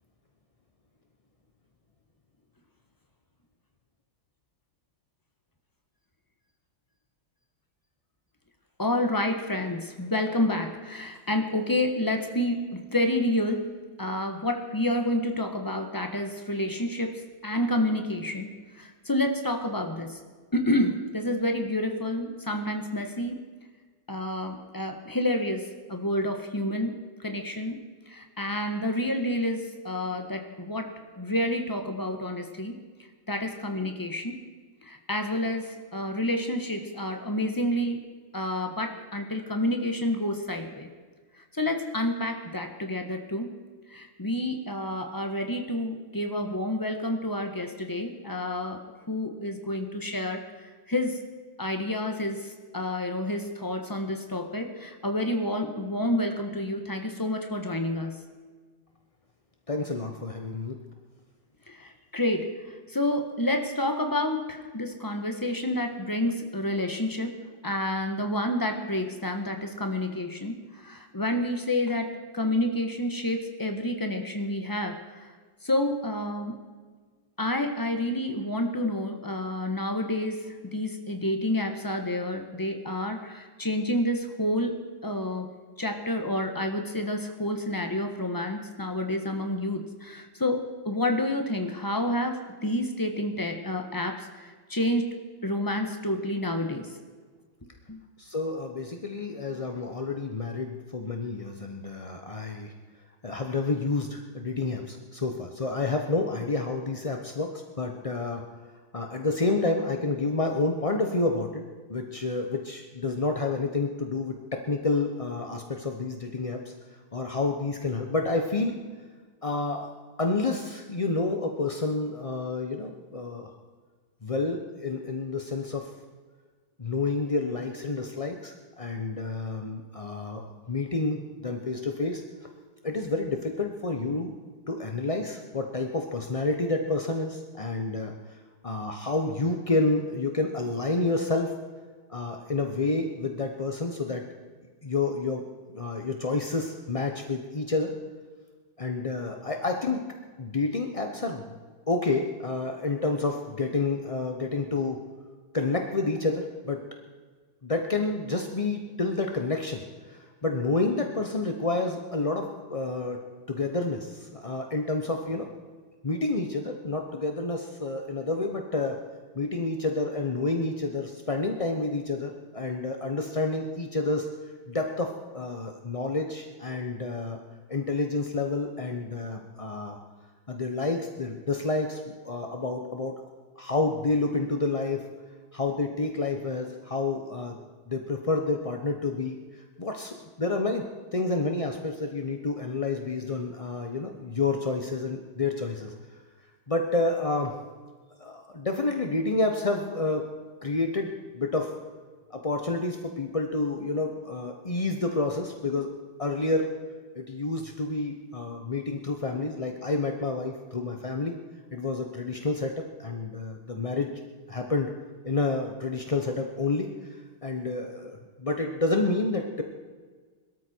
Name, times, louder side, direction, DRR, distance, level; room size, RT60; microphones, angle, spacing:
voice 1, 8.8-13.6 14.0-20.2 20.5-23.4 24.1-27.0 27.2-27.8 28.1-32.8 33.3-34.4 34.8-38.0 38.3-40.9 41.5-43.5 43.9-48.8 49.1-51.2 51.6-58.1 61.7-62.5 62.9-67.3 67.6-70.5 70.8-75.3 75.6-76.6 77.4-84.7 85.0-85.5 85.8-95.1 95.4-96.9 97.9-98.0, left 1 dB, 10° left, 4 dB, 1.3 m, -29 dB
voice 2, 59.7-60.8 98.2-102.7 103.2-108.4 108.9-116.7 117.1-118.8 119.4-119.9 120.2-123.5 124.2-125.9 126.8-132.2 132.8-134.3 134.7-138.1 138.6-141.5 142.1-144.2 144.8-145.4 145.7-148.0 148.8-151.5 151.9-155.0 155.5-156.8 157.6-165.5 166.0-169.0 169.3-174.3 174.7-177.4 177.7-180.0 180.5-183.1 183.6-185.0 185.5-187.6 187.9-189.4 189.8-195.9 196.7-197.6 198.2-200.3 200.6-201.7 202.3-205.9 206.2-206.8 207.1-211.4 211.7-214.2 214.5-214.9 215.2-219.6, left 3 dB, 30° left, 3 dB, 0.6 m, -29 dB
22.0 x 13.0 x 4.6 m, 1.5 s
omnidirectional pair, 2.2 m